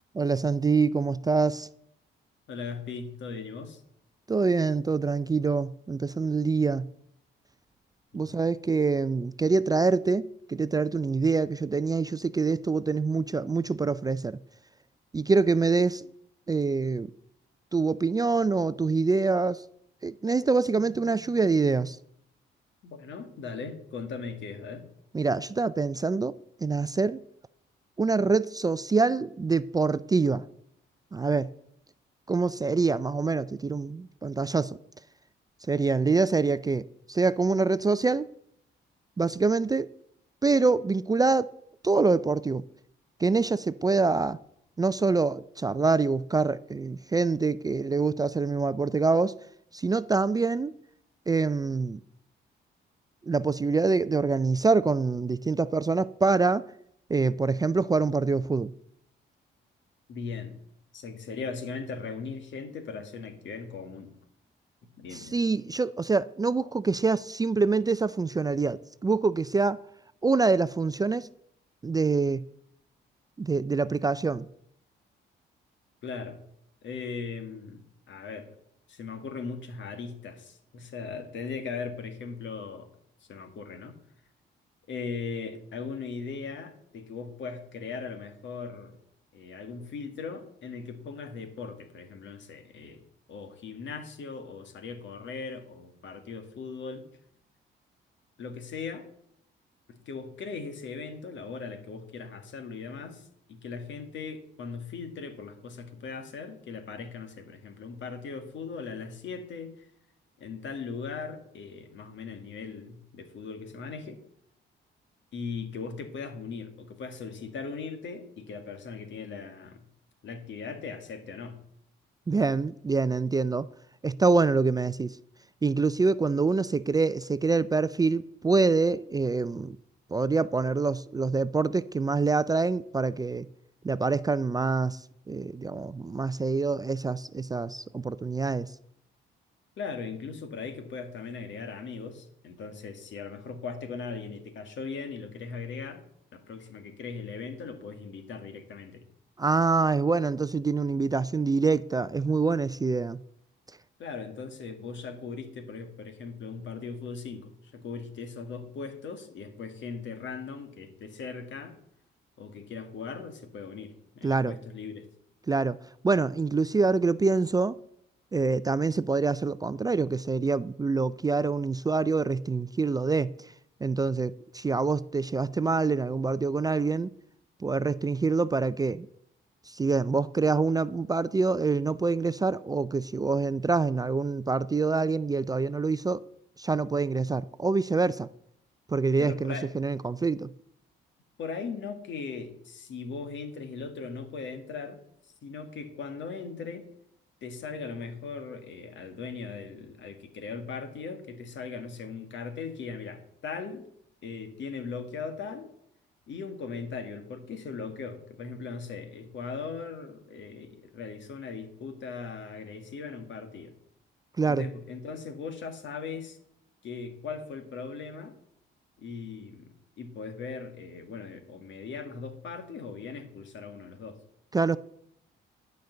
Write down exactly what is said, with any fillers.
Hola Santi, ¿cómo estás? Hola Gaspi, ¿todo bien y vos? Todo bien, todo tranquilo, empezando el día. Vos sabés que mm, quería traerte, quería traerte una idea que yo tenía y yo sé que de esto vos tenés mucha, mucho para ofrecer. Y quiero que me des eh, tu opinión o tus ideas. Eh, necesito básicamente una lluvia de ideas. Bueno, dale, contame qué es, a ver. Mira, yo estaba pensando en hacer una red social deportiva. A ver, ¿cómo sería? Más o menos, te tiro un pantallazo. Sería, la idea sería que sea como una red social, básicamente, pero vinculada a todo lo deportivo. Que en ella se pueda no solo charlar y buscar eh, gente que le gusta hacer el mismo deporte que a vos, sino también em, la posibilidad de, de organizar con distintas personas para, eh, por ejemplo, jugar un partido de fútbol. Bien, o sea, que sería básicamente reunir gente para hacer una actividad en común. Bien, Sí, yo, o sea, no busco que sea simplemente esa funcionalidad, busco que sea una de las funciones de, de, de la aplicación. claro. Eh, a ver, se me ocurren muchas aristas. O sea, tendría que haber, por ejemplo, se me ocurre, ¿no? Eh, alguna idea de que vos puedas crear a lo mejor eh, algún filtro en el que pongas deporte, por ejemplo, no sé, eh, o gimnasio, o salir a correr, o partido de fútbol, lo que sea, que vos crees ese evento, la hora a la que vos quieras hacerlo y demás, y que la gente cuando filtre por las cosas que puede hacer, que le aparezca, no sé, por ejemplo, un partido de fútbol a las siete en tal lugar, eh, más o menos el nivel de fútbol que se maneje y que vos te puedas unir o que puedas solicitar unirte y que la persona que tiene la, la actividad te acepte o no. Bien, bien, entiendo. Está bueno lo que me decís. Inclusive cuando uno se cree, se crea el perfil, puede, eh, podría poner los, los deportes que más le atraen para que le aparezcan más, eh, digamos, más seguido esas, esas oportunidades. Claro, incluso por ahí que puedas también agregar amigos. Entonces, si a lo mejor jugaste con alguien y te cayó bien y lo querés agregar, la próxima que crees el evento lo podés invitar directamente. Ah, es bueno, entonces tiene una invitación directa. Es muy buena esa idea. Claro, entonces vos ya cubriste, por, ej- por ejemplo, un partido de fútbol cinco, ya cubriste esos dos puestos y después gente random que esté cerca o que quiera jugar se puede unir en los Claro. puestos libres. Claro. Bueno, inclusive ahora que lo pienso, eh, también se podría hacer lo contrario, que sería bloquear a un usuario y restringirlo de. Entonces, si a vos te llevaste mal en algún partido con alguien, poder restringirlo para que, si bien vos creas una- un partido, él no puede ingresar, o que si vos entras en algún partido de alguien y él todavía no lo hizo, ya no puede ingresar. O viceversa, porque la idea es Claro, que por no se ahí, generen conflictos. por ahí no que si vos entres el otro no pueda entrar, sino que cuando entre te salga a lo mejor eh, al dueño del, al que creó el partido, que te salga, no sé, un cartel que diga, mira, tal, eh, tiene bloqueado tal, y un comentario, el por qué se bloqueó. Que por ejemplo, no sé, el jugador eh, realizó una disputa agresiva en un partido. Claro. Entonces, entonces vos ya sabes que, cuál fue el problema y, y podés ver, eh, bueno, o mediar las dos partes o bien expulsar a uno de los dos. Claro,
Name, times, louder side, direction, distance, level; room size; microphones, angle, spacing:
voice 1, 0.1-1.7 4.3-6.9 8.1-14.4 15.1-16.1 16.5-17.1 17.7-19.6 20.0-22.0 25.1-27.2 28.0-30.4 31.1-31.5 32.3-34.8 35.7-38.3 39.2-39.9 40.4-41.5 41.8-42.6 43.2-44.4 44.8-49.3 49.7-50.7 51.3-52.0 53.3-56.6 57.1-58.7 65.1-69.8 70.2-71.3 71.8-72.4 73.4-74.5 122.3-123.7 124.0-125.2 125.6-129.8 130.1-133.5 133.8-138.7 149.4-153.2 164.2-164.5 165.5-165.8 166.0-167.8 168.3-173.3 173.8-177.1 177.6-179.1 179.7-186.2 186.6-188.3 188.9-190.5 214.4-214.6 224.5-224.8, right 4 dB, 20° right, 0.3 m, -25 dB
voice 2, 2.5-3.8 8.1-8.4 22.8-24.9 60.1-60.6 60.9-64.1 65.0-65.4 76.0-76.4 76.8-78.6 78.9-82.9 83.2-84.0 84.9-89.0 89.3-93.0 93.3-97.1 98.4-99.1 99.9-109.9 110.4-114.2 115.3-119.8 120.2-121.6 139.8-146.0 146.3-149.0 154.0-161.8 162.4-165.1 189.2-189.7 191.4-195.0 195.4-196.9 197.4-203.8 204.2-205.7 206.3-213.8 214.4-216.4 216.8-218.4 219.0-224.2, left 5 dB, 70° left, 1.8 m, -39 dB
12.0 x 5.2 x 7.8 m
cardioid pair, 90°, 20 cm